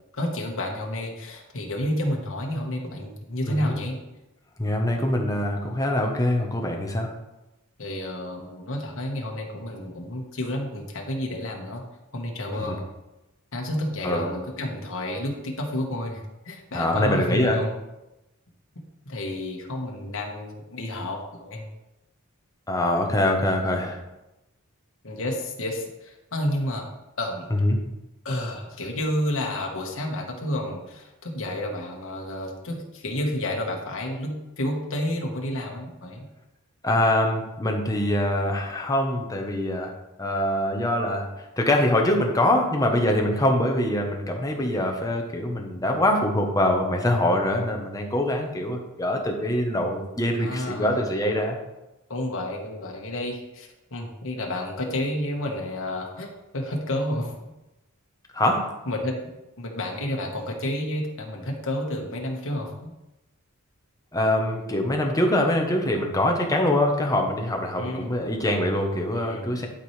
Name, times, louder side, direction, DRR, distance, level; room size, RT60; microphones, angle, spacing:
voice 1, 0.1-4.0 7.8-11.8 12.1-12.9 13.5-17.7 19.0-21.7 25.0-26.9 27.2-27.5 28.2-36.3 50.3-51.0 52.1-56.3 56.5-57.3 58.9-59.2 59.6-62.9 67.8-68.1 69.1-69.7, left 1 dB, 65° left, 1 dB, 1.4 m, -30 dB
voice 2, 3.5-3.8 4.6-7.1 12.5-12.8 14.0-14.3 16.7-17.6 22.7-24.0 27.5-27.8 36.8-39.9 40.2-41.3 41.6-51.6 58.3-58.7 64.1-69.7, left 1 dB, 15° left, 2 dB, 0.9 m, -24 dB
11.5 x 4.5 x 3.3 m, 0.98 s
head